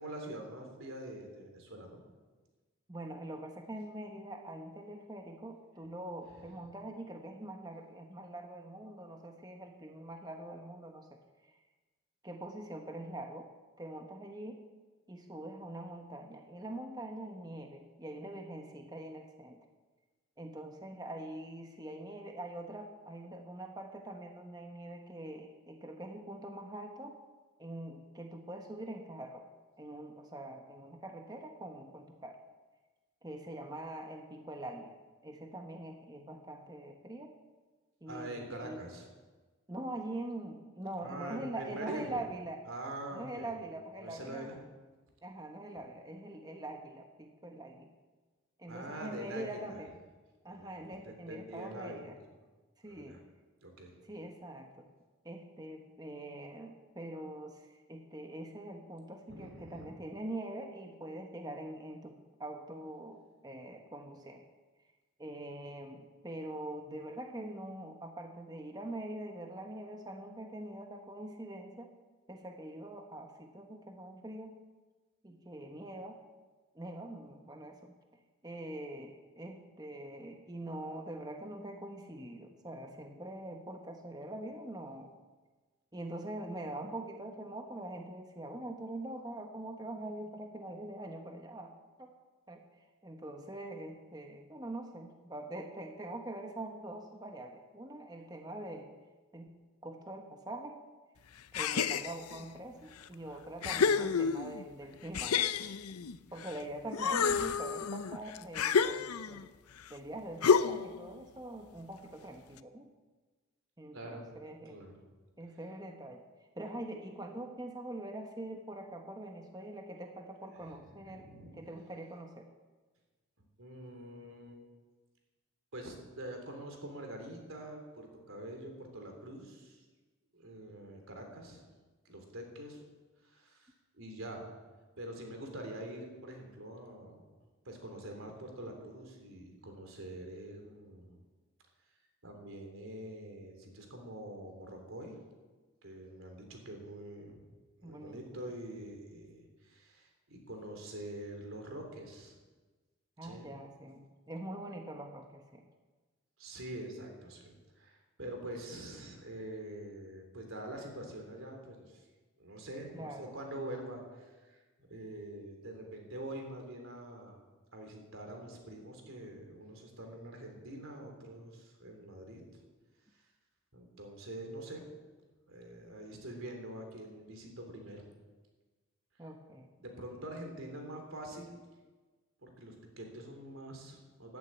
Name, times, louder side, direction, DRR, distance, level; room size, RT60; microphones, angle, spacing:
voice 1, 0.0-2.0 38.1-39.1 41.0-42.3 42.7-43.5 44.0-44.6 48.7-49.8 50.5-50.7 51.0-52.1 52.8-53.2 53.6-53.9 59.3-59.9 113.9-114.3 114.7-115.0 120.6-121.5 123.4-124.6 125.7-129.9 130.3-131.6 132.1-132.8 133.2-134.5 135.0-137.3 137.7-141.2 142.2-145.1 145.8-147.4 147.8-152.4 153.2-153.5 156.4-162.1 162.4-164.6 164.9-167.4 167.7-172.6 173.7-174.9 175.5-178.0 179.8-181.6 182.4-184.4, right 1 dB, 65° right, 3 dB, 3.4 m, -45 dB
voice 2, 2.9-11.2 11.5-11.6 12.2-13.5 13.8-14.6 15.1-19.6 20.4-27.2 27.6-29.4 29.8-32.4 33.2-34.9 35.2-37.3 38.0-38.8 39.7-42.7 43.1-44.6 45.2-47.9 48.6-49.9 50.4-52.2 52.8-53.2 54.0-54.9 55.2-64.4 65.2-71.9 72.3-74.6 75.2-76.2 76.7-77.9 78.4-85.1 85.9-92.1 92.5-92.6 93.0-98.9 99.3-99.5 99.8-100.8 101.5-105.5 106.3-109.5 109.9-112.9 113.8-114.8 115.4-116.2 116.5-122.5 147.8-148.3 153.2-155.7 162.9-163.3 179.2-179.7, right 1 dB, 20° right, 3 dB, 1.2 m, -44 dB
sound 1, 101.5-102.4 103.0-103.1 103.6-104.6 105.1-106.6 106.9-109.4 110.4-111.0, left 6 dB, 85° left, 0.6 m, -29 dB
12.0 x 11.5 x 8.7 m, 1.3 s
head